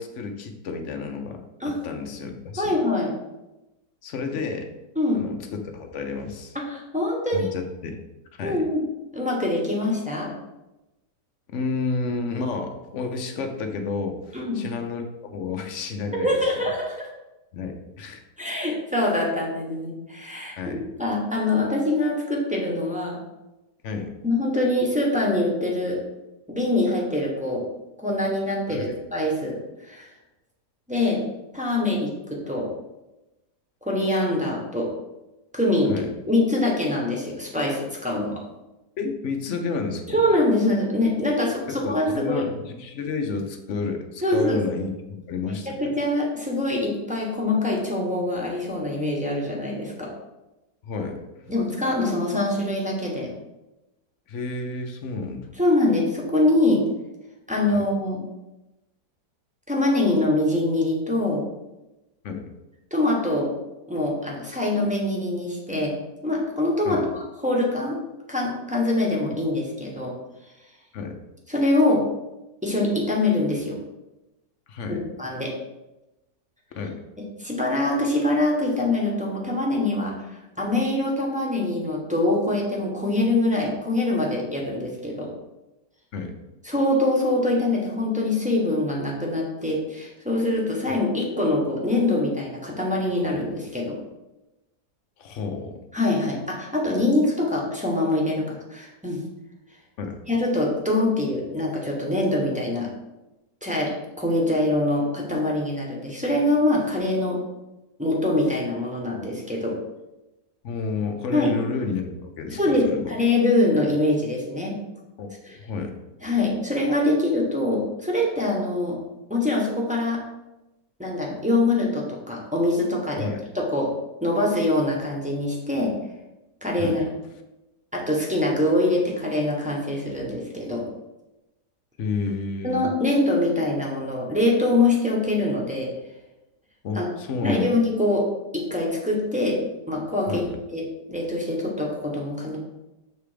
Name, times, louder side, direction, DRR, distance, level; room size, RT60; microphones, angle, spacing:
voice 1, 0.0-2.7 4.0-4.7 5.1-6.6 7.3-8.0 8.4-8.6 11.5-15.1 15.3-16.4 17.5-18.2 20.6-20.8 23.8-24.1 28.7-29.0 35.9-36.1 39.0-40.2 41.4-45.8 50.8-51.2 54.3-55.5 57.7-57.9 62.2-62.5 66.8-67.1 70.9-71.2 74.7-75.0 76.8-77.0 86.1-86.3 95.2-95.8 100.0-100.2 110.6-113.2 115.2-115.9 123.2-123.4 126.8-127.0 132.0-132.9 136.8-137.7 140.3-140.6, left 4 dB, 60° left, 5 dB, 0.9 m, -30 dB
voice 2, 2.6-3.1 5.0-5.2 6.5-7.5 8.4-8.8 9.1-10.3 14.3-14.6 16.2-17.1 18.4-23.2 24.2-26.0 26.5-27.6 28.0-29.5 29.8-30.1 30.9-31.2 31.5-32.7 33.8-34.9 35.5-38.4 40.1-42.4 44.2-44.6 45.4-50.1 51.5-53.3 55.6-56.8 57.5-58.2 59.7-61.4 62.9-63.5 63.9-65.9 66.2-67.0 67.4-68.0 68.3-70.1 71.5-72.0 72.6-73.8 74.9-75.5 77.4-85.3 86.6-94.0 95.9-99.2 100.3-102.9 103.6-103.9 104.2-107.4 108.0-109.7 111.3-111.5 112.5-114.8 116.2-119.0 119.3-120.2 121.0-123.3 123.5-123.9 124.2-125.9 126.6-127.0 127.9-130.8 132.6-135.9 137.0-137.1 137.4-138.2 138.5-139.6 139.9-142.6, left 2 dB, 5° right, -3 dB, 1.0 m, -24 dB
6.8 x 3.4 x 5.0 m, 1.0 s
omnidirectional pair, 1.8 m